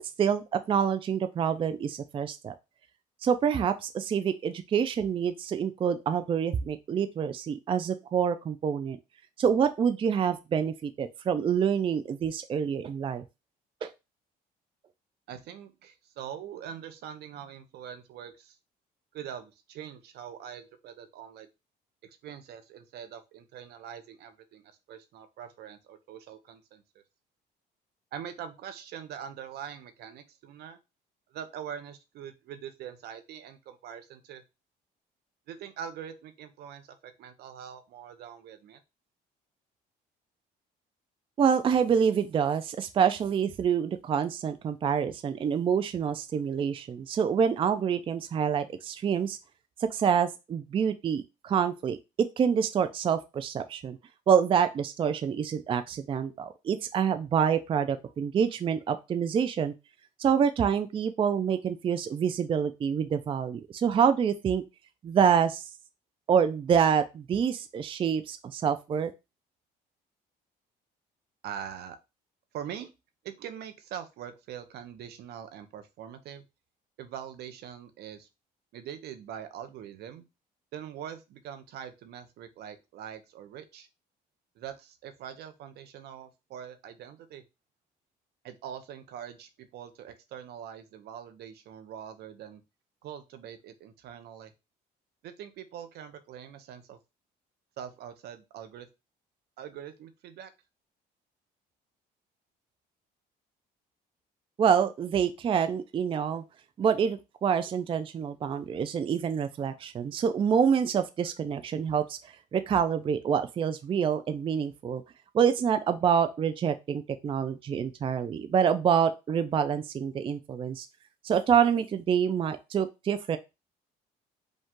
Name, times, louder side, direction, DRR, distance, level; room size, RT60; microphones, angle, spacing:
voice 1, 0.2-2.5 3.2-9.0 9.4-13.2 13.8-13.9 41.4-49.4 49.8-52.0 52.4-54.0 54.3-59.7 60.2-64.6 65.0-65.7 66.3-69.1 104.6-106.4 106.8-115.0 115.3-120.9 121.2-123.4, right 7 dB, 30° right, 9 dB, 0.4 m, -27 dB
voice 2, 15.3-18.6 19.1-21.5 22.0-27.0 28.1-30.8 31.3-34.4 35.5-38.8 71.4-72.0 72.5-72.9 73.2-76.4 77.0-78.3 78.7-80.2 80.7-83.9 84.6-87.4 88.4-92.6 93.0-94.5 95.2-97.0 97.8-98.9 99.6-100.5, right 9 dB, 70° right, 9 dB, 0.8 m, -43 dB
5.2 x 2.3 x 3.6 m, 0.25 s
cardioid pair, 110°, 17 cm